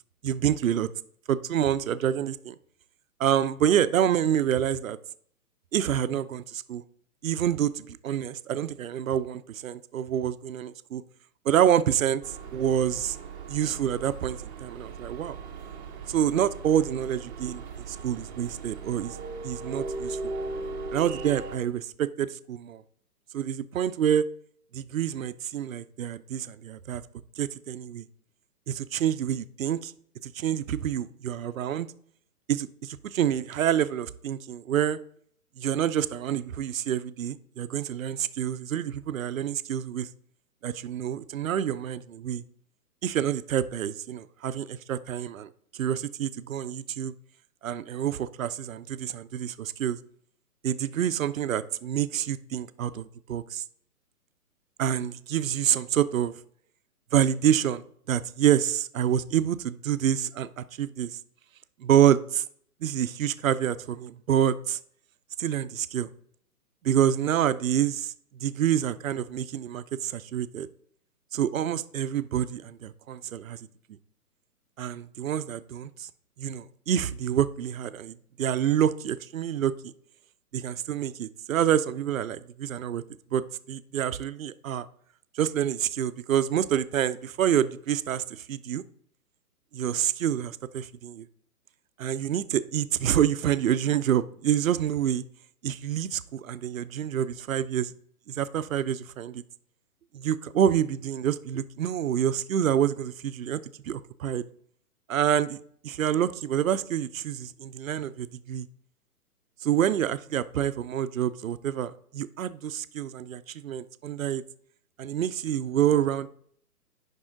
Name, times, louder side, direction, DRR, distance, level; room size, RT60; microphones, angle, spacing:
voice 1, 0.2-0.9 1.3-2.6 3.2-5.0 5.7-6.8 7.2-11.0 11.5-12.2 12.5-13.2 13.5-15.4 16.1-19.2 19.4-20.3 20.9-22.8 23.3-24.3 24.7-27.0 27.4-28.1 28.7-29.9 30.2-31.9 32.5-35.0 35.6-40.1 40.6-42.4 43.0-47.1 47.6-50.0 50.6-53.6 54.8-56.3 57.1-61.2 61.8-62.4 62.8-64.8 65.4-66.1 66.8-68.1 68.4-70.7 71.3-73.6 74.8-76.1 76.4-79.9 80.5-83.0 83.3-84.9 85.3-88.8 89.7-91.3 92.0-95.2 95.6-97.9 98.3-99.4 100.1-104.4 105.1-108.7 109.6-114.4 115.0-116.3, right 10 dB, 60° right, 15 dB, 0.6 m, -27 dB
sound 1, 12.2-21.6, right 3 dB, 15° right, 0.7 m, -38 dB
9.2 x 5.5 x 3.7 m, 0.62 s
figure-of-eight pair, 130°, 46 cm